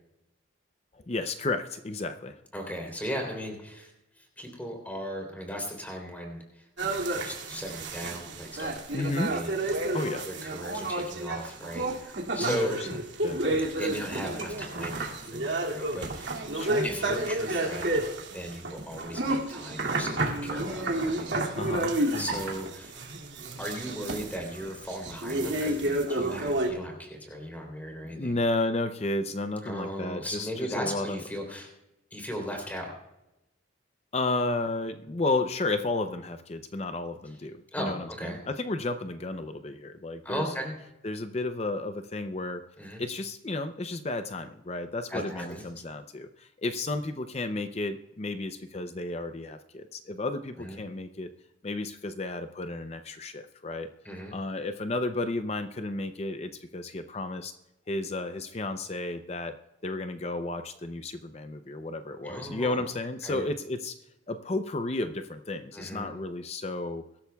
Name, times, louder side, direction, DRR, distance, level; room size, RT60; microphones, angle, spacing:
voice 1, 0.9-2.4 8.9-9.4 9.9-10.3 12.4-12.9 13.2-13.4 16.5-16.9 20.7-20.9 21.6-22.4 28.0-31.2 34.1-40.5 41.0-42.6 43.0-51.3 51.6-53.9 54.3-57.5 57.9-59.5 59.8-64.0 64.3-67.0, left 2 dB, 30° left, 8 dB, 0.5 m, -32 dB
voice 2, 2.5-3.9 4.2-6.7 7.1-9.9 10.3-12.8 13.7-16.4 16.8-18.0 18.3-21.3 22.2-23.0 23.6-28.3 29.6-31.7 32.1-32.9 37.7-38.4 40.2-40.8 42.8-43.0 45.1-45.6 50.6-50.8 54.0-54.3 62.2-62.8 63.2-63.4 65.7-66.1, equal, 10° left, 2 dB, 3.3 m, -37 dB
sound 1, 6.8-26.7, right 2 dB, 70° right, 2.3 m, -30 dB
23.0 x 13.0 x 2.3 m, 0.92 s
head